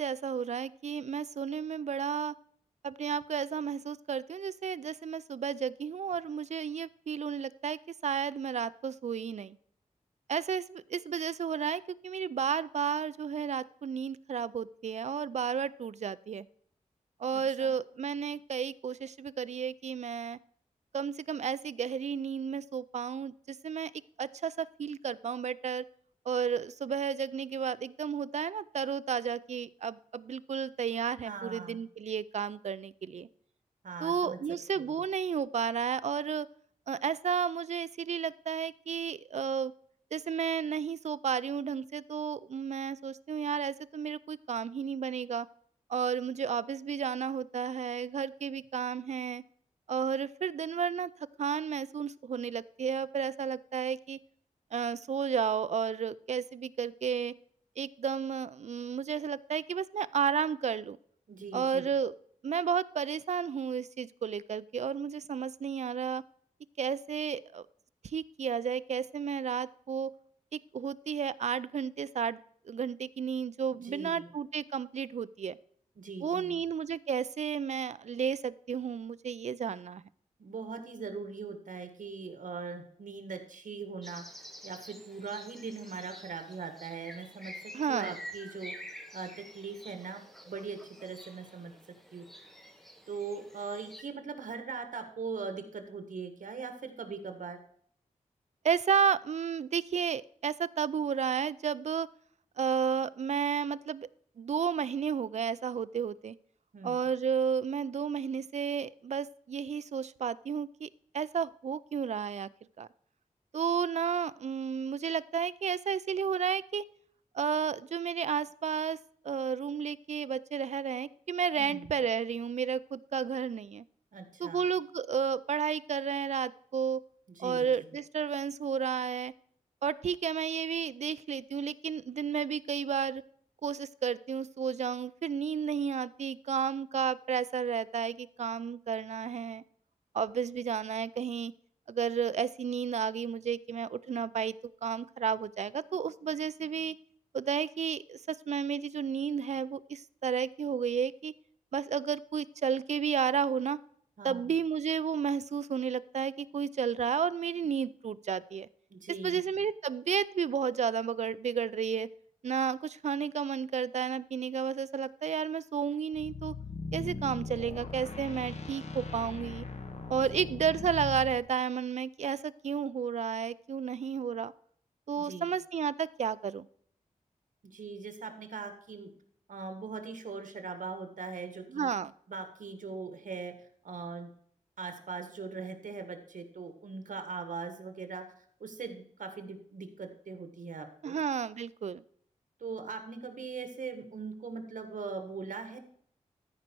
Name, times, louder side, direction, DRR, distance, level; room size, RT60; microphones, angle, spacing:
voice 1, 0.0-2.3 2.8-9.6 10.3-16.4 17.2-20.4 20.9-23.9 24.2-25.8 26.3-33.3 34.0-36.5 36.9-39.7 40.1-45.5 45.9-49.4 49.9-51.1 51.4-54.2 54.7-57.3 57.8-61.0 61.5-62.1 62.4-66.2 66.8-67.6 68.0-70.1 70.5-72.4 72.7-75.6 76.2-80.0 87.7-88.1 98.6-102.1 102.6-104.1 104.4-106.3 106.8-110.9 111.1-112.5 112.8-112.9 113.5-116.8 117.3-119.0 119.2-123.8 124.4-127.0 127.4-129.3 129.8-133.2 133.6-139.6 140.1-141.5 141.9-144.6 144.8-147.0 147.3-151.3 151.7-153.8 154.2-158.7 159.2-162.1 162.4-166.5 166.9-169.6 170.1-174.5 175.1-176.7 181.7-182.1 191.0-192.0, right 7 dB, 60° right, 17 dB, 0.4 m, -32 dB
voice 2, 17.3-17.7 31.2-31.8 33.8-34.4 34.8-34.9 61.3-61.8 73.7-74.3 76.0-76.6 80.4-87.5 87.9-91.7 92.1-92.2 93.1-97.6 106.7-107.0 121.6-121.9 124.1-124.6 127.4-127.6 154.2-154.6 158.9-159.4 170.3-170.5 175.2-175.4 177.6-179.1 179.5-181.9 182.3-183.5 183.8-184.3 184.8-191.1 192.6-195.8, right 5 dB, 85° right, 8 dB, 1.6 m, -41 dB
sound 1, 84.0-94.0, equal, ahead, 1.2 m, -49 dB
sound 2, 166.1-171.4, left 4 dB, 55° left, 1.2 m, -40 dB
13.5 x 5.3 x 4.5 m, 0.63 s
wide cardioid pair, 130°, 13 cm